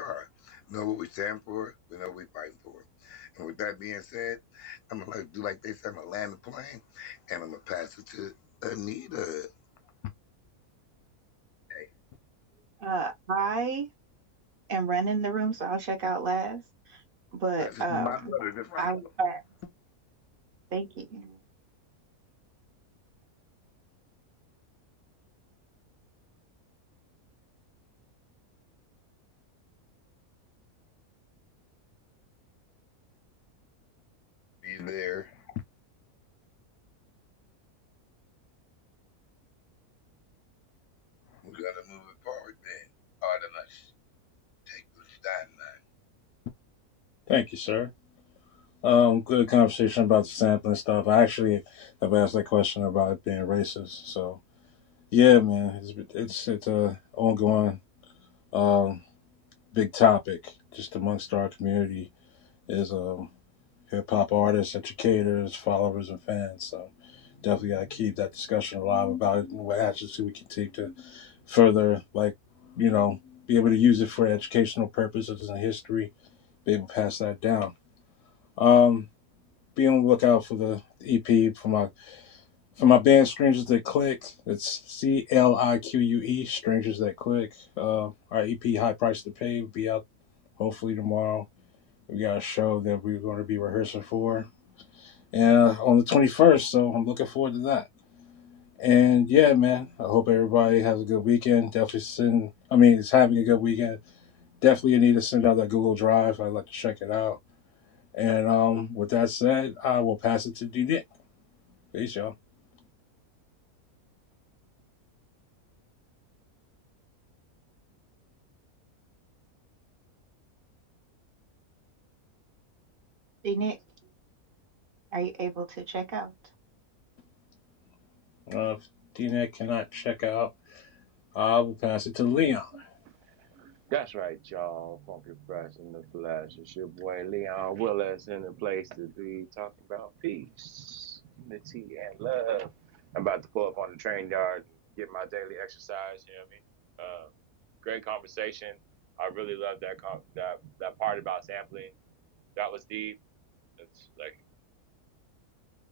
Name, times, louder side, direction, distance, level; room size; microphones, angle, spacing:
voice 1, 0.0-8.3 8.6-9.5 11.7-11.9 17.6-19.0 34.6-35.6 41.3-42.9 43.2-43.9 44.7-45.8, left 11 dB, 85° left, 1.1 m, -37 dB
voice 2, 12.8-13.9 14.7-16.6 17.3-18.3 18.8-19.4 20.7-21.4 123.4-123.8 125.1-126.3, right 4 dB, 55° right, 0.6 m, -30 dB
voice 3, 47.3-47.9 48.8-54.4 55.1-57.8 58.5-59.0 59.7-62.1 62.7-63.3 63.9-72.3 72.8-73.2 73.5-76.1 76.7-77.7 78.6-79.0 79.8-82.4 82.8-90.0 90.6-91.5 92.1-94.5 95.0-97.8 98.8-104.0 104.6-107.4 108.1-111.0 111.9-112.3 128.5-128.8 129.1-130.8 131.3-132.9, left 9 dB, 65° left, 0.8 m, -24 dB
voice 4, 133.6-142.7 143.1-144.6 145.0-146.6 147.0-147.3 147.8-148.8 149.2-151.9 152.6-153.1 154.0-154.3, right 11 dB, 85° right, 1.1 m, -34 dB
3.0 x 2.1 x 2.2 m
omnidirectional pair, 1.6 m